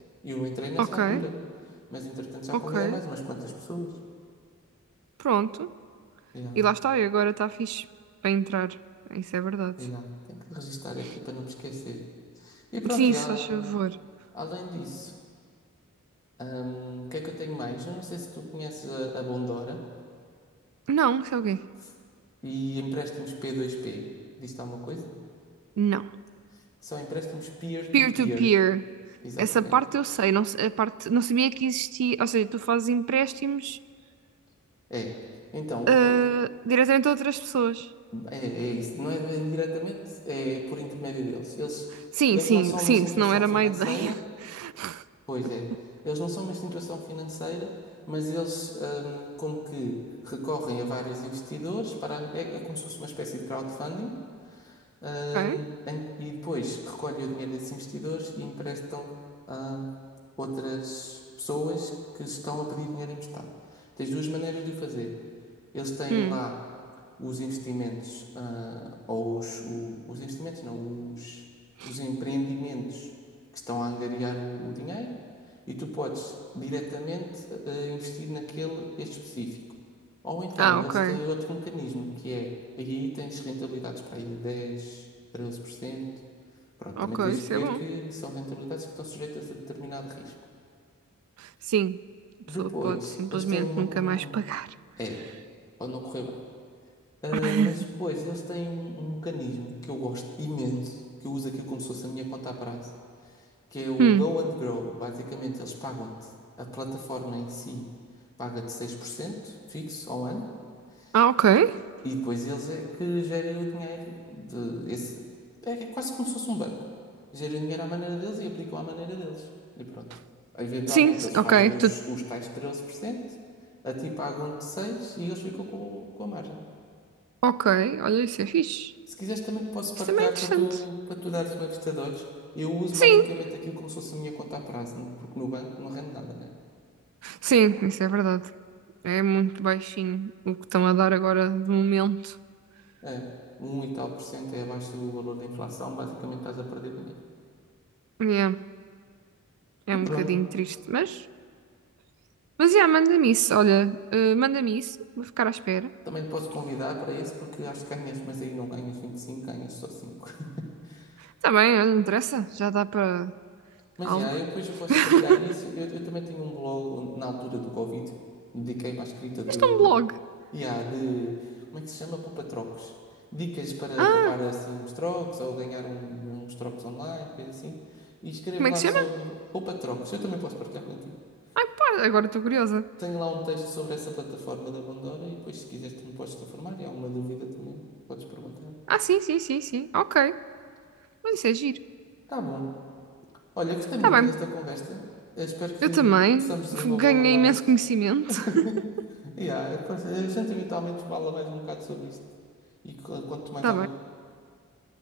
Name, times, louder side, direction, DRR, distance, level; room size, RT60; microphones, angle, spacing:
voice 1, 0.2-1.3 1.9-3.9 6.3-6.6 9.8-12.0 12.4-13.5 14.3-15.1 16.4-19.8 22.4-24.1 24.4-25.0 26.8-27.9 28.2-28.4 29.2-29.7 34.9-35.1 35.5-36.2 38.1-41.9 42.3-44.2 45.3-45.7 46.0-47.7 48.1-54.2 54.5-59.1 59.5-59.9 60.4-63.4 63.7-65.1 65.7-66.6 67.2-71.4 71.8-73.1 73.5-75.2 75.7-79.6 80.2-82.5 82.8-85.1 85.3-86.1 86.8-90.3 92.4-94.4 95.0-95.2 95.8-96.4 97.2-102.9 103.7-106.1 106.6-107.8 108.4-110.5 112.0-115.1 115.6-116.8 117.3-119.5 119.8-120.1 120.5-123.2 123.8-126.6 129.2-132.2 132.5-133.5 133.7-136.5 143.0-143.3 143.6-147.1 149.9-150.4 156.0-161.1 164.0-168.0 168.5-169.9 170.5-172.9 173.3-181.0 183.0-187.8 188.1-188.7 192.3-192.7 193.6-195.0 195.4-196.1 196.5-197.5 198.3-198.8 199.2-202.2 202.8-203.9, equal, 15° left, -1 dB, 1.5 m, -34 dB
voice 2, 0.8-1.2 2.5-3.0 5.2-5.7 6.6-7.9 8.2-8.8 9.1-9.8 13.0-14.0 20.9-21.6 25.8-26.1 27.9-28.8 29.4-33.8 35.9-37.9 42.2-44.1 44.5-45.0 55.3-55.6 66.1-66.4 71.8-71.9 80.6-81.2 87.0-87.8 91.7-92.0 92.6-94.7 97.4-97.7 104.0-104.3 111.1-111.8 120.9-121.9 127.4-128.9 130.1-130.7 133.0-133.3 137.2-138.5 139.0-142.3 148.2-148.6 149.9-151.2 152.6-155.9 161.4-163.3 164.0-164.3 164.9-165.4 169.5-170.1 174.0-174.3 178.6-179.0 181.6-182.9 188.9-190.4 191.2-191.8 194.0-194.3 195.8-198.5 203.6-203.9, right 8 dB, 75° right, 18 dB, 0.3 m, -23 dB
11.0 x 9.4 x 9.0 m, 2.1 s
head